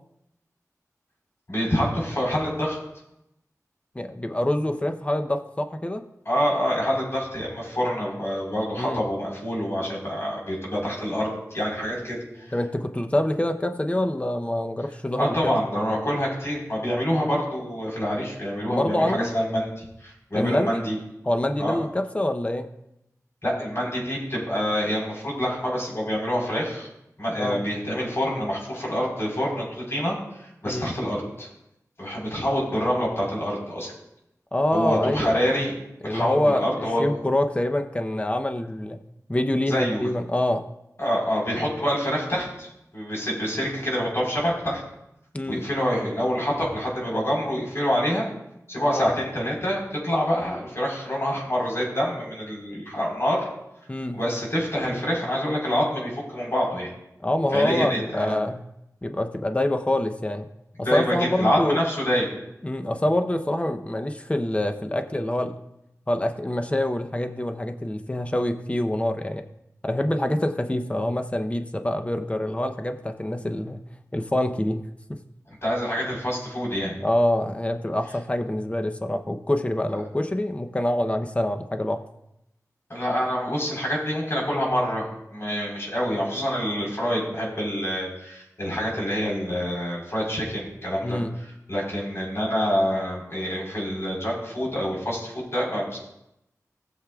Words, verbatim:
بيتحطوا في حالة ضغط. يعني بيبقى رز وفراخ في حالة ضغط، صح كده؟ اه اه حالة ضغط، يا اما في فرن برضه حطب امم ومقفول وعشان يبقى بتبقى تحت الارض، يعني حاجات كده. طب انت كنت دوقتها قبل كده الكبسة دي ولا ما ما جربتش تدوقها اه قبل كده؟ طبعا، ده انا باكلها كتير. ما بيعملوها برضه في العريش، بيعملوها برضو وبيعملوا حاجة عندك اسمها المندي. ويعملوا المندي؟ المندي. هو المندي ده اه الكبسة ولا ايه؟ لا، المندي دي بتبقى هي المفروض لحمه، بس بقوا بيعملوها فراخ. ما- آه، اه. بيتعمل فرن محفور في الارض، فرن طينه بس امم تحت الارض. بتحوط بالرمله بتاعت الارض اصلا. هو اه، طوب ايوه. حراري اللي متحوط هو بالارض الشيف هو. براك تقريبا كان عمل فيديو ليها زيه كده. تقريبا، اه. اه اه بيحطوا بقى الفراخ تحت، بس- بسلك كده بيحطوها في شبك تحت. امم ويقفلوا الاول الحطب لحد ما يبقى جمر، ويقفلوا عليها. سيبوها اه. ساعتين ثلاثه، تطلع بقى الفراخ لونها احمر زي الدم من الح- النار. امم وبس تفتح الفراخ، انا عايز اقول لك العظم بيفك من بعضه يعني. اه، ما فعليا هو انت بيبقى بيبقى بتبقى دايبة خالص يعني. اصل انا دايبه بصراحة جدا، العظم برضو نفسه دايب. امم اصل أنا برضو الصراحة ماليش في ال... في الاكل اللي هو ال... هو الاكل المشاوي والحاجات دي والحاجات اللي فيها شوي كتير ونار يعني. انا بحب الحاجات الخفيفة، هو مثلا بيتزا بقى، برجر، اللي هو الحاجات بتاعت الناس ال... الفانكي دي. انت عايز الحاجات الفاست فود يعني. اه، هي بتبقى احسن حاجة بالنسبة لي الصراحة. والكشري بقى، لو الكشري ممكن اقعد عليه سنة ولا حاجة لوحده. لا انا بص، الحاجات دي ممكن اكلها مره، م- مش قوي يعني، خصوصا الفرايد. بحب ال- الحاجات اللي هي ال- الفرايد تشيكن الكلام ده. امم لكن ان انا في الجانك فود او الفاست فود ده،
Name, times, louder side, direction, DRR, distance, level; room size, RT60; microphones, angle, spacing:
voice 1, 1.5-2.8 6.3-12.5 15.2-21.0 21.6-21.8 23.4-26.9 27.2-31.5 32.0-33.9 34.7-35.7 36.1-37.2 39.7-40.1 41.0-44.8 45.5-48.3 48.7-53.4 54.1-56.9 57.5-58.4 60.8-62.3 75.5-76.9 82.9-91.2 91.7-96.0, equal, 45° left, -3 dB, 4.2 m, -26 dB
voice 2, 3.9-6.0 8.8-9.0 12.5-15.6 18.7-19.3 20.3-20.9 21.2-22.7 27.3-27.7 30.7-30.9 34.5-35.4 36.0-39.0 39.3-40.7 45.3-45.6 48.9-49.2 53.9-54.2 57.2-58.6 59.0-60.5 60.8-61.8 62.6-65.5 66.1-69.4 69.8-73.8 74.1-74.8 75.1-75.2 77.0-82.0 91.0-91.4, left 1 dB, 20° left, 6 dB, 0.7 m, -26 dB
18.5 x 7.3 x 2.4 m, 0.85 s
wide cardioid pair, 75°, 6 cm